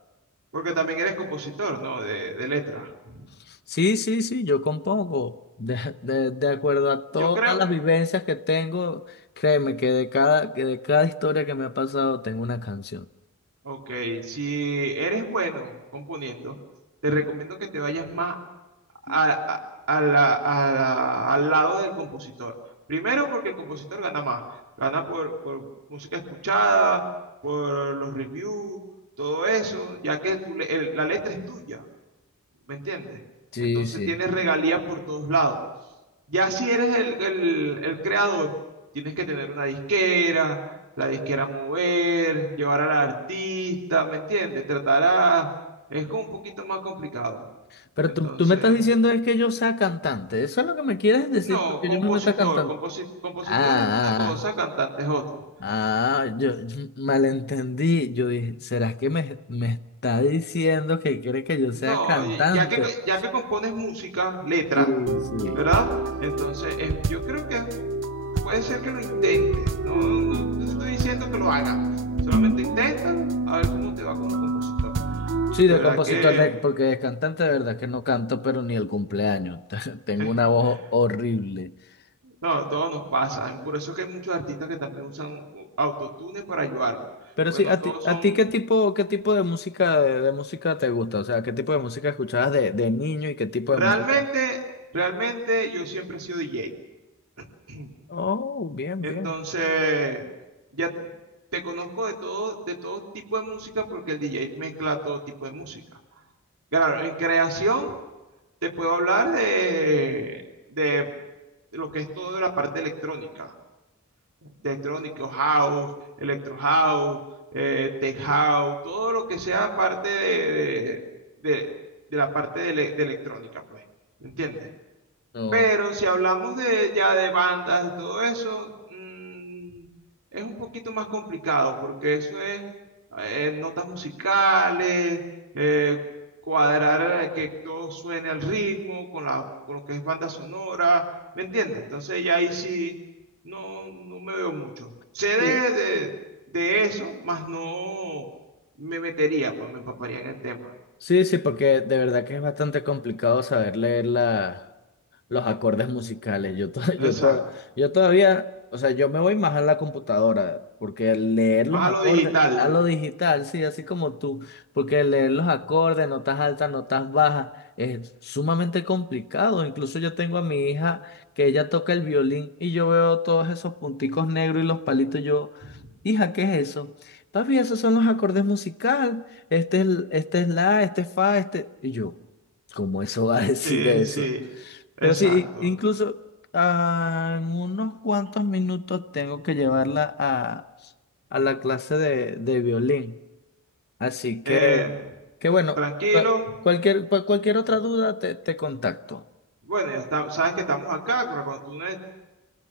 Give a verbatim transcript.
Porque también eres compositor, ¿no? De, de letras. Sí, sí, sí, yo compongo de, de- de acuerdo a Yo todas las creo, vivencias que tengo, créeme que de cada, que de cada historia que me ha pasado tengo una canción. ok, si eres bueno componiendo, te recomiendo que te vayas más a- a- a la- a la- al lado del compositor. Primero porque el compositor gana más, gana por, por música escuchada, por los reviews, todo eso, ya que tú le- el- la letra es tuya, ¿me entiendes? Sí, Entonces sí. tienes regalías por todos lados. Ya si eres el, el- el creador, tienes que tener una disquera, la disquera mover, llevar al artista, ¿me entiendes? Tratar a... Es como un poquito más complicado. Pero tú, tú me estás Entonces, diciendo es que yo sea cantante. ¿Eso es lo que me quieres decir? no, Porque yo me meto a compositor, cantar. composi- compositor es una Ah, cosa, cantante es otro. ah, ah, yo, yo malentendí. Yo dije, ¿será que me, me está diciendo que quiere que yo sea No, y ya que, cantante? ya que compones música, letra, Sí, sí. ¿verdad? Entonces, es- yo creo que puede ser que lo intentes. No, no te estoy diciendo que lo hagas. Solamente inténtalo a ver cómo te va como compositor. Sí, De de verdad compositor, de- que porque de cantante de verdad que no canto, pero ni el cumpleaños. Tengo una voz horrible. no, todo nos pasa. Por eso es que hay muchos artistas que también usan autotune para ayudarlo. Pero Porque sí, no ¿a ti, todos a ti qué son. tipo, qué tipo de música, de, de música te gusta? O sea, ¿qué tipo de música escuchabas de, de niño y qué tipo de música? Realmente, realmente yo siempre he sido D J. Oh, bien, bien. Entonces, ya te conozco de todo, de todo tipo de música porque el D J mezcla todo tipo de música. Claro, en creación te puedo hablar de, de lo que es toda la parte electrónica. De electrónico, house, electro house, eh, tech house, todo lo que sea parte de, de, de la parte de, de electrónica, pues. ¿Me entiendes? No. Pero si hablamos de ya de bandas y todo eso, mm, es un poquito más complicado porque eso es eh, notas musicales, eh, cuadrar eh, que todo suene al ritmo con la, con lo que es banda sonora, ¿me entiendes? Entonces ya ahí sí no, no me veo mucho. Sé Sí. de, de, de eso, más no me metería, pues me empaparía en el tema. Sí, sí, porque de verdad que es bastante complicado saber leer la, los acordes musicales. Yo, to- yo, to- Exacto. yo todavía, o sea, yo me voy más a la computadora, porque leer los Más a lo acordes, a digital. lo digital, sí, así como tú, porque leer los acordes, notas altas, notas bajas, es sumamente complicado. Incluso yo tengo a mi hija que ella toca el violín y yo veo todos esos punticos negros y los palitos, yo, hija, ¿qué es eso? Papi, esos son los acordes musicales. Este es, este es la, este es fa, este. Y yo, ¿cómo eso va a decir Sí, eso? sí, Pero sí, i- exacto. incluso ah, en unos cuantos minutos tengo que llevarla a, a la clase de, de violín. Así que, Eh, que bueno, cua- tranquilo. cualquier, cua- cualquier otra duda te, te contacto. Bueno, ya está, sabes que estamos acá, pero cuando tú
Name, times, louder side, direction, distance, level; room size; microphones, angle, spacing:
voice 1, 0.5-3.2 7.2-7.6 13.6-16.5 17.0-18.3 19.1-19.6 19.9-22.5 22.9-24.4 24.8-27.0 27.4-28.8 29.2-31.8 32.7-33.2 33.6-35.6 36.3-38.5 38.9-40.6 41.0-45.5 45.9-47.4 48.2-48.8 51.4-55.2 61.7-64.9 65.5-65.9 66.2-67.7 68.4-71.8 72.3-74.9 75.7-76.5 80.2-80.3 82.2-87.0 87.5-88.3 93.8-94.6 94.9-96.7 97.7-97.9 99.0-100.2 100.7-100.9 101.5-105.8 106.7-108.0 108.6-110.4 110.7-111.1 111.7-113.5 114.6-115.9 116.2-117.2 117.5-121.0 121.4-121.7 122.1-123.8 124.2-124.7 125.5-129.9 130.3-132.6 133.1-135.2 135.5-136.0 136.4-141.0 141.3-142.9 143.4-146.1 146.5-148.3 148.8-150.7 157.0-157.4 161.7-162.7 183.6-184.4 185.0-185.4 194.4-195.0 195.8-196.4 199.6-202.0, right 2 dB, 75° right, 3.4 m, -25 dB
voice 2, 3.7-9.0 9.4-13.0 19.1-19.2 33.5-34.2 48.0-52.7 53.5-54.4 55.6-62.9 64.7-65.6 75.5-81.7 87.4-94.0 98.1-99.3 125.3-125.7 145.4-145.6 151.0-154.6 155.3-157.4 157.8-167.5 167.8-175.5 176.0-176.9 177.3-179.3 179.5-182.1 182.7-184.3 184.7-184.8 185.0-186.2 186.5-190.6 191.3-193.2 194.0-194.8 195.4-195.8 196.1-196.3 196.7-199.2, left 4 dB, 50° left, 0.8 m, -23 dB
sound 1, 65.1-75.6, right 2 dB, 60° right, 0.7 m, -26 dB
27.0 x 19.5 x 7.4 m
head